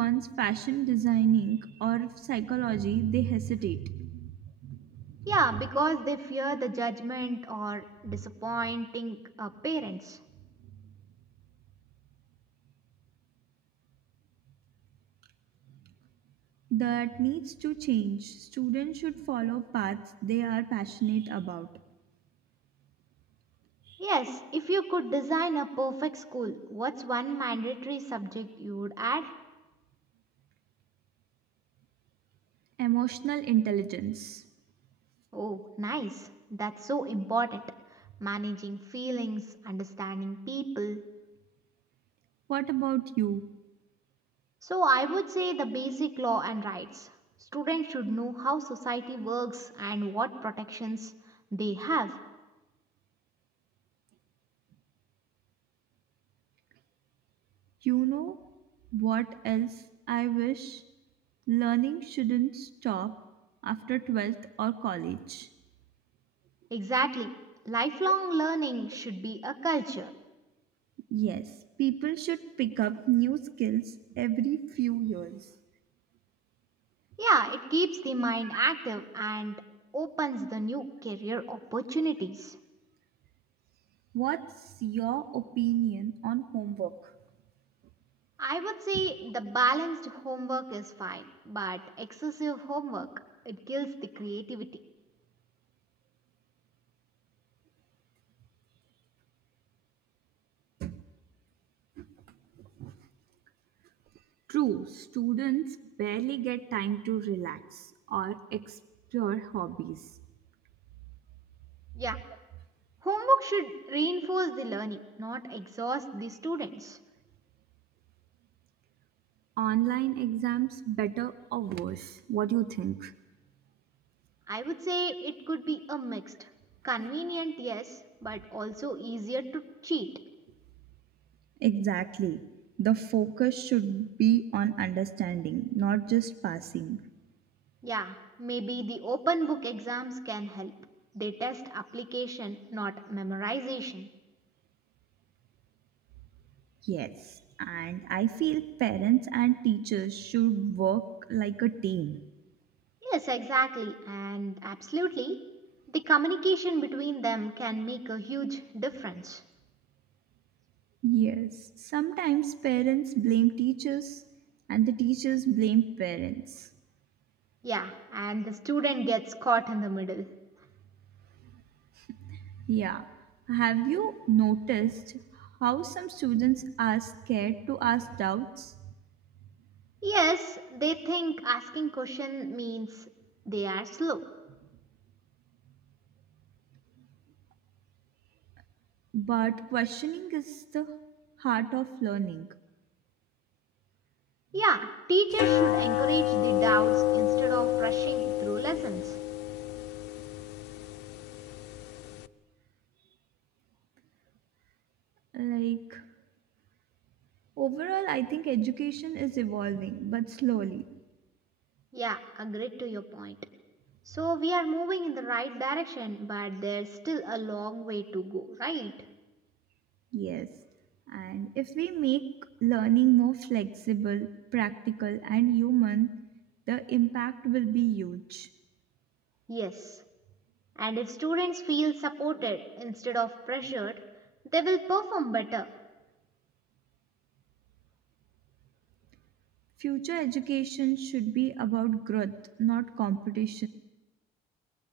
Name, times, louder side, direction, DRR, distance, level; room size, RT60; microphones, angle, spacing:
voice 1, 0.0-4.3 4.6-4.8 5.1-5.3 16.7-21.7 23.9-24.0 32.8-34.4 42.5-43.4 57.8-58.4 58.9-60.8 61.5-63.1 63.6-65.5 68.0-68.1 71.1-75.5 84.1-86.9 100.8-101.0 102.0-102.1 102.8-102.9 104.5-105.6 106.0-108.8 109.1-110.0 119.6-123.1 131.6-132.4 132.8-137.0 146.8-152.2 161.0-164.2 164.7-166.7 172.0-172.4 172.7-173.1 173.5-178.7 189.1-190.9 191.4-192.5 205.3-206.0 207.6-210.8 220.1-220.5 221.1-222.2 222.6-226.1 226.7-228.5 239.8-243.7, right 13 dB, 70° right, 14 dB, 0.9 m, -29 dB
voice 2, 5.3-10.2 24.0-29.3 35.3-37.6 38.2-41.0 44.6-47.1 47.5-51.1 51.5-52.2 66.7-67.3 67.7-70.1 77.2-79.5 79.9-82.6 88.4-93.1 93.5-94.7 112.0-112.2 113.0-117.0 124.5-126.5 126.8-130.1 137.8-140.7 141.1-144.1 153.0-155.4 155.9-159.4 167.6-170.3 180.0-183.0 183.5-184.2 194.5-199.2 211.9-213.4 214.1-218.9 229.5-230.0 230.8-233.9 234.5-235.7, right 3 dB, 20° right, 7 dB, 1.7 m, -31 dB
sound 1, 195.3-202.3, left 15 dB, 80° left, 0.8 m, -28 dB
22.5 x 19.5 x 8.9 m, 1.1 s
cardioid pair, 110°, 17 cm